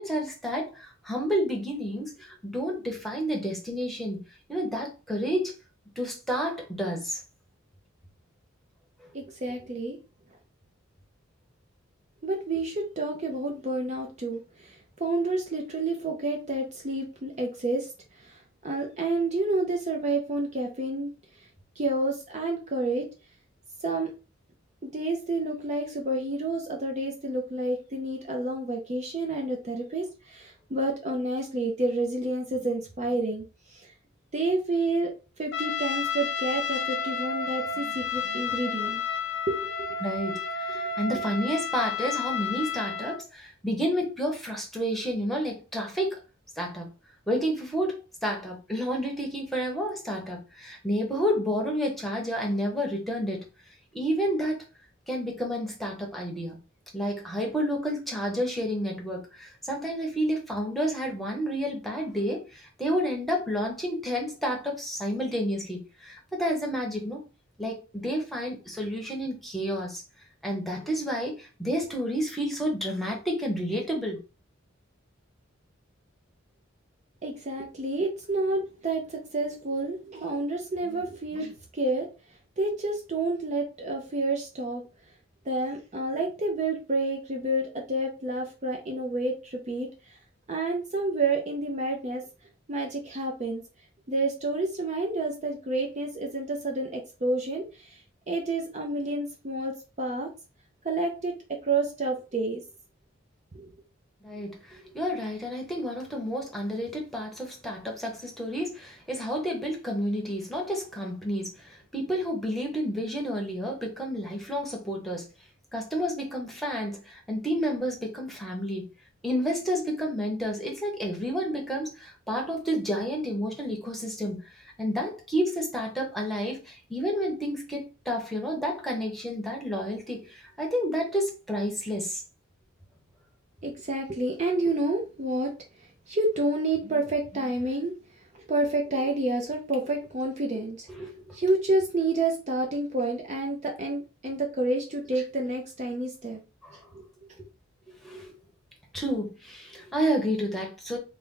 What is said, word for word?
us that humble beginnings don't define the destination. You know, that courage to start does. Exactly. But we should talk about burnout too. Founders literally forget that sleep exists, uh, and you know they survive on caffeine, chaos, and courage. Some days they look like superheroes, other days they look like they need a long vacation and a therapist. But honestly, their resilience is inspiring. They fail fifty times but get a fifty-one. That's the secret ingredient. Right. And the funniest part is how many startups begin with pure frustration, you know, like traffic, startup, waiting for food, startup, laundry taking forever, startup, neighborhood borrowed your charger and never returned it. Even that can become a startup idea. Like hyperlocal charger sharing network. Sometimes I feel if founders had one real bad day, they would end up launching ten startups simultaneously. But that's the magic, no? Like they find solution in chaos, and that is why their stories feel so dramatic and relatable. Exactly, it's not that successful. Founders never feel scared. They just don't let uh, fear stop them. Uh, like they build, break, rebuild, adapt, laugh, cry, innovate, repeat, and somewhere in the madness, magic happens. Their stories remind us that greatness isn't a sudden explosion. It is a million small sparks collected across tough days. Right, you're right, and I think one of the most underrated parts of startup success stories is how they build communities, not just companies. People who believed in vision earlier become lifelong supporters. Customers become fans, and team members become family. Investors become mentors. It's like everyone becomes part of this giant emotional ecosystem, and that keeps the startup alive even when things get tough. You know, that connection, that loyalty, I think that is priceless. Exactly. And you know what? You don't need perfect timing, perfect ideas, or perfect confidence. You just need a starting point and the and, and the courage to take the next tiny step. True, I agree to that. So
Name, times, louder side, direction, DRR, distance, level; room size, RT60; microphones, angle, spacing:
voice 1, 0.0-4.2 4.5-5.5 6.0-7.2 40.0-46.2 46.6-46.9 47.3-53.4 53.9-54.6 55.1-56.6 56.9-67.2 67.6-70.0 70.4-74.2 104.2-115.3 115.7-118.9 119.2-124.4 124.8-132.2 140.9-141.3 146.6-146.8 147.9-148.3 148.9-151.0, equal, ahead, -1 dB, 0.9 m, -30 dB
voice 2, 9.1-10.0 12.2-17.9 18.2-21.1 21.8-23.1 23.8-24.1 24.8-33.4 33.7-33.9 34.3-35.1 35.4-39.0 39.5-39.9 77.2-82.1 82.6-84.8 85.5-89.9 90.5-92.2 92.7-93.6 94.1-98.0 98.3-100.3 100.8-102.6 103.5-103.7 133.6-135.5 136.1-137.9 138.5-140.9 141.3-146.4 146.9-147.0, right 2 dB, 35° right, 2 dB, 0.6 m, -29 dB
Trumpet, 35.5-43.2, left 5 dB, 60° left, 0.5 m, -31 dB
4.0 x 2.2 x 3.7 m, 0.32 s
head